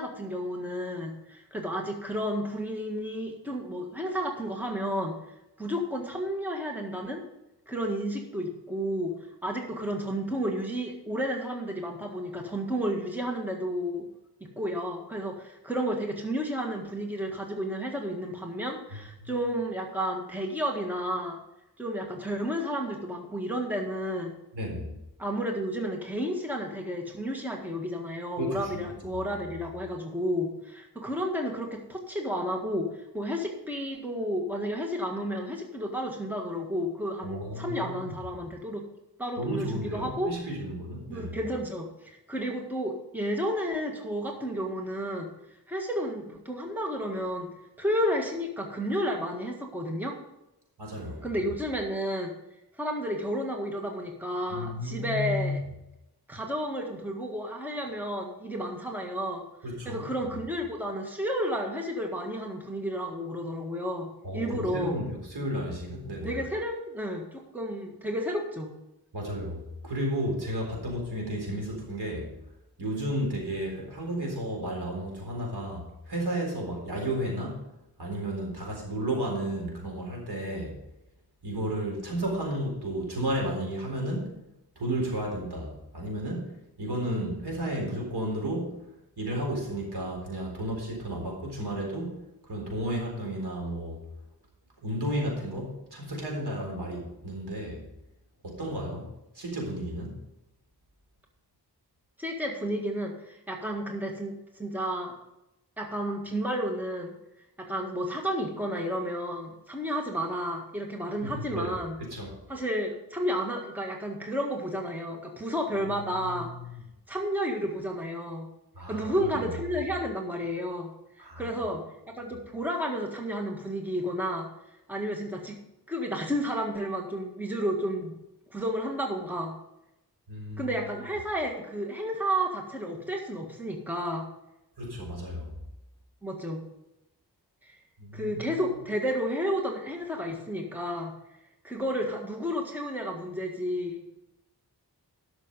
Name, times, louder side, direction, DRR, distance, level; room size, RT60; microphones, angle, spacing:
voice 1, 0.0-5.1 5.6-7.2 7.7-9.1 9.4-14.1 14.4-21.4 21.8-24.4 25.2-38.8 39.2-40.6 41.1-45.3 45.7-47.5 47.8-50.2 51.2-52.3 52.7-55.6 56.3-59.4 59.8-64.9 66.2-68.7 102.2-105.2 105.8-107.2 107.6-112.0 112.5-116.5 117.1-118.5 118.9-120.9 121.2-124.5 124.9-125.6 125.9-128.1 128.5-129.5 130.6-134.3 136.2-136.6 137.6-137.8 138.1-141.1 141.6-144.0, equal, 5° right, 1 dB, 1.6 m, -32 dB
voice 2, 24.5-24.9 28.4-28.6 37.2-38.1 39.4-41.4 50.8-51.3 54.5-55.7 59.6-60.1 64.2-66.3 69.1-72.3 72.8-77.7 78.0-80.8 81.4-84.4 84.8-88.7 89.2-92.2 92.5-94.0 94.8-97.8 98.4-99.1 99.3-100.2 111.2-111.7 112.0-112.4 116.2-116.5 118.8-119.5 121.2-121.4 130.3-130.7 134.8-135.5 138.0-138.6, equal, 75° right, -1 dB, 4.0 m, -33 dB
12.0 x 6.4 x 5.3 m, 0.89 s
wide cardioid pair, 90°, 39 cm